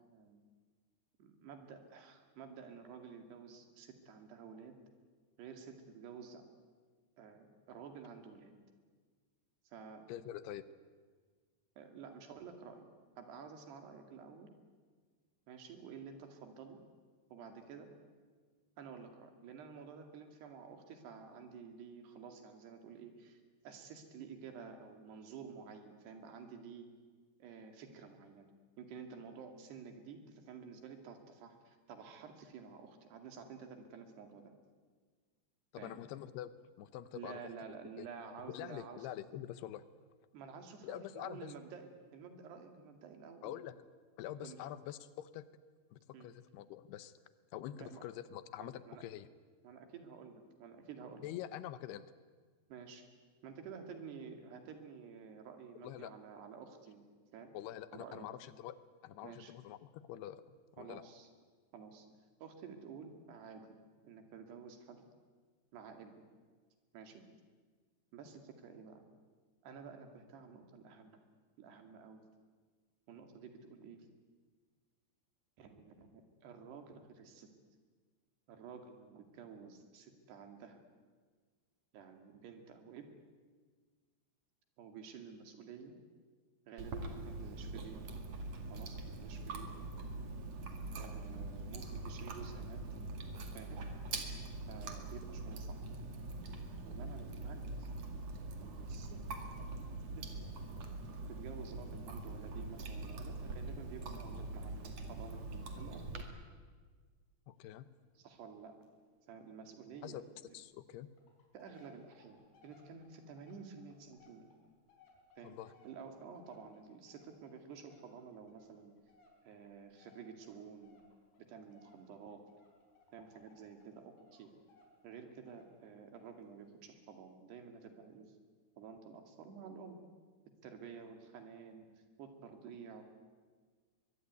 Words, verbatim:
مبدأ مبدأ إن الراجل يتجوز ست عندها أولاد غير ست تتجوز آه، راجل عنده ولاد. ف ايه الفرق طيب؟ آه، لا مش هقول لك رأيي، هبقى عاوز أسمع رأيك الأول، ماشي، وإيه اللي أنت تفضله، وبعد كده أنا أقول لك رأيي، لأن أنا الموضوع ده اتكلمت فيه مع أختي، فعندي ليه خلاص يعني زي ما تقول إيه، أسست ليه إجابة أو منظور معين، فاهم بقى، عندي ليه آه، فكرة معينة. يمكن أنت الموضوع سنة جديد، فكان بالنسبة لي تفح- تبحرت فيه مع أختي، قعدنا ساعتين تلاتة بنتكلم في الموضوع ده، طب انا فاهم. مهتم طيب، مهتم طيب اعرف لا وجهة لا لا نظرك ايه. لا طب عاوز بالله لا عليك، بالله عاوز عليك قول لي بس والله. ما انا عايز اشوف الاول رايك بس اعرف الاول بس، المبدئي، المبدأ رايك المبدئي اقول الاول. لك الاول قول بس لي. اعرف بس اختك بتفكر ازاي في امم الموضوع بس، او انت بتفكر ازاي في ما الموضوع عامه. ما اوكي انا هي ما انا اكيد هقول لك ما انا اكيد هقول هي لك انا وبعد كده انت. ماشي، ما انت كده هتبني هتبني راي والله مبني لا، على على اختي، فاهم والله لا، انا انا ما اعرفش رايي. انت مو... انا ما اعرفش انت موافق مع ماشي، اختك ولا ولا لا. خلاص خلاص، اختي بتقول عادي انك تتجوز حد مع ابن، ماشي، بس الفكره ايه بقى، انا بقى نبهتها على النقطه الاهم، الاهم قوي، والنقطه دي بتقول ايه، ان الراجل غير الست. الراجل لما بيتجوز ست عندها يعني بنت أو ابن، هو بيشيل المسؤولية، غالبا الابن مش في بيته، خلاص مش في بيته، آه ممكن تشيل جزء مادي، فاهم، فبيبقى شوية صعب. إنما بتركز إن الست تبقى تتجوز راجل عنده ولدين مثلا ولا ولد، غالبا بيبقوا الأولاد معاه في حضانة الأم، اوكي صح ولا لأ؟ حسب فالمسؤولية بس اوكي. في أغلب الأحيان بنتكلم في ثمانين في المية تسعين في المية، والله فاهم. الأول اه طبعا الستات ما بياخدوش الحضانه لو مثلا آه، خريجه سجون بتعمل مخدرات، تعمل حاجات زي كده، اوكي. غير كده آه، الراجل ما بياخدش الحضانه، دايما هتبقى ايه، حضانه الاطفال مع الام، التربيه والحنان والترضيع،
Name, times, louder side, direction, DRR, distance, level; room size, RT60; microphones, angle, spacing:
voice 1, 0.1-0.5 1.2-4.8 5.4-6.4 7.2-8.5 9.7-10.1 11.8-14.5 15.5-16.8 17.3-17.9 18.8-26.9 27.4-28.5 28.8-34.5 35.8-36.0 37.1-39.1 40.3-43.6 44.4-44.6 46.1-46.3 47.7-48.0 48.6-49.0 49.6-51.3 52.7-53.0 53.4-57.5 57.9-58.3 59.2-59.5 60.8-61.3 61.7-63.8 64.0-65.0 65.7-66.2 66.9-67.3 68.1-69.0 69.6-71.2 71.6-72.2 73.1-74.1 75.6-77.5 78.5-80.8 81.9-83.1 84.8-86.0 86.7-88.2 88.6-89.9 91.0-93.1 93.5-93.8 94.7-95.9 96.8-97.9 98.6-99.3 100.2-100.3 101.3-106.1 108.2-108.8 109.3-110.2 111.5-114.5 115.4-115.6 115.8-118.9 119.4-121.0 121.4-122.5 123.1-124.5 125.0-128.4 128.8-130.0 130.6-131.9 132.2-133.0, right 6 dB, 75° right, 5 dB, 4.4 m, -51 dB
voice 2, 10.1-10.6 35.7-37.4 38.0-38.1 38.5-39.8 40.8-41.5 43.4-43.7 44.2-45.5 45.9-47.1 47.5-49.3 51.2-52.1 55.8-56.1 57.5-61.0 107.5-107.9 110.0-110.2 110.5-111.1 115.4-115.7, left 12 dB, 80° left, 14 dB, 2.9 m, -46 dB
Chewing mastication, 86.8-106.2, right 2 dB, 45° right, 2.8 m, -43 dB
sound 1, 107.5-107.7 108.0-108.1 108.3-108.5 108.8-108.9 109.3-109.4 109.9-110.0 110.6-110.7 111.1-123.9 124.2-126.4 126.8-126.9, left 2 dB, 55° left, 5.9 m, -67 dB
23.0 x 22.0 x 9.5 m, 1.5 s
omnidirectional pair, 4.9 m